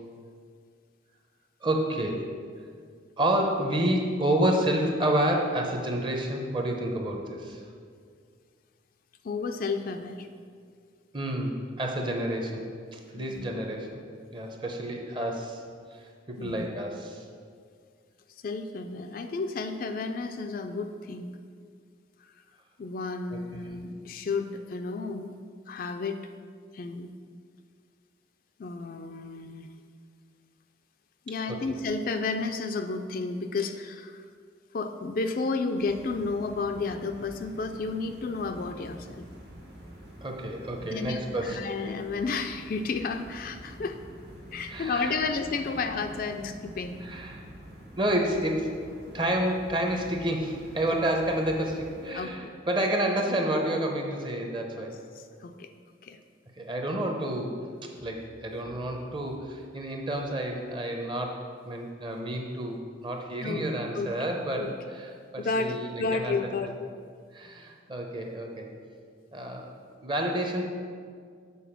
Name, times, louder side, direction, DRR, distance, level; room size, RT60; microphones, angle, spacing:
voice 1, 1.6-2.3 3.2-7.6 11.1-12.7 12.9-14.0 14.3-15.6 16.3-17.2 23.3-23.7 31.5-31.6 40.2-41.6 44.7-45.2 47.0-47.4 48.0-48.8 49.1-54.9 56.6-57.6 58.0-61.4 61.7-66.5 67.3-68.7 69.3-69.7 70.0-70.6, right 1 dB, 25° right, 2 dB, 0.7 m, -29 dB
voice 2, 9.2-10.3 13.1-13.4 16.4-16.5 18.4-21.4 22.8-25.4 25.7-26.2 26.7-27.1 28.6-29.7 31.3-34.2 34.7-39.3 40.8-44.0 44.5-47.0 52.1-52.3 55.2-55.7 56.0-56.2 63.4-63.6 64.0-64.1 64.5-64.7 65.4-66.7, left 4 dB, 50° left, 6 dB, 0.4 m, -32 dB
sound 1, 35.8-52.1, equal, 55° right, 1.3 m, -47 dB
7.1 x 4.3 x 5.8 m, 2.1 s
head